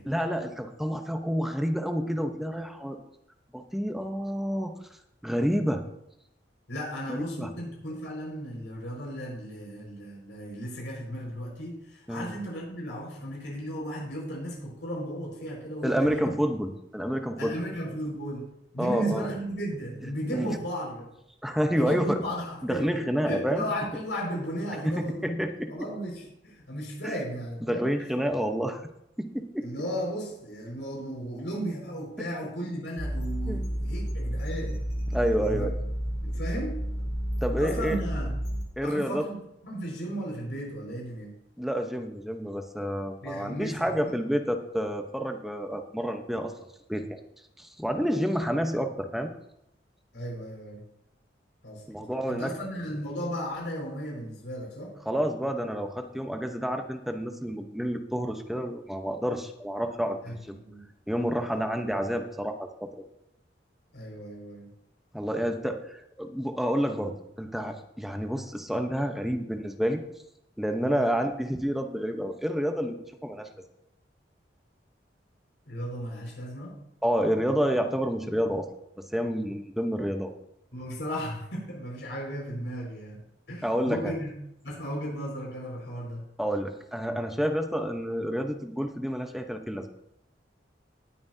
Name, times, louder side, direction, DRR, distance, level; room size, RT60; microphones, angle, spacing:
voice 1, 0.0-3.0 3.5-4.7 5.2-5.8 7.1-7.5 12.1-12.3 15.8-17.6 18.8-19.3 20.3-20.6 21.4-22.2 22.6-23.6 24.8-25.7 27.0-27.1 27.6-28.9 29.2-29.7 32.2-32.3 33.5-33.7 35.1-35.7 37.4-38.0 38.8-39.2 41.6-46.5 46.9-47.2 47.6-49.3 51.9-52.6 55.1-60.6 61.1-62.9 65.1-70.0 70.6-73.5 77.0-78.7 79.1-80.3 83.6-84.1 86.4-89.9, equal, ahead, 5 dB, 1.0 m, -29 dB
voice 2, 6.7-16.4 17.4-21.1 21.7-22.9 23.2-25.4 25.7-27.9 29.6-34.8 35.5-35.7 36.2-36.8 37.5-38.4 38.8-39.4 39.6-41.3 43.2-44.2 50.1-50.8 51.6-55.0 60.2-60.8 63.9-64.7 70.8-71.1 75.7-76.8 80.7-84.3 84.6-86.2, equal, 85° left, -2 dB, 5.2 m, -35 dB
sound 1, 33.0-38.6, equal, 55° left, 4.0 m, -31 dB
18.5 x 9.4 x 2.8 m, 0.79 s
head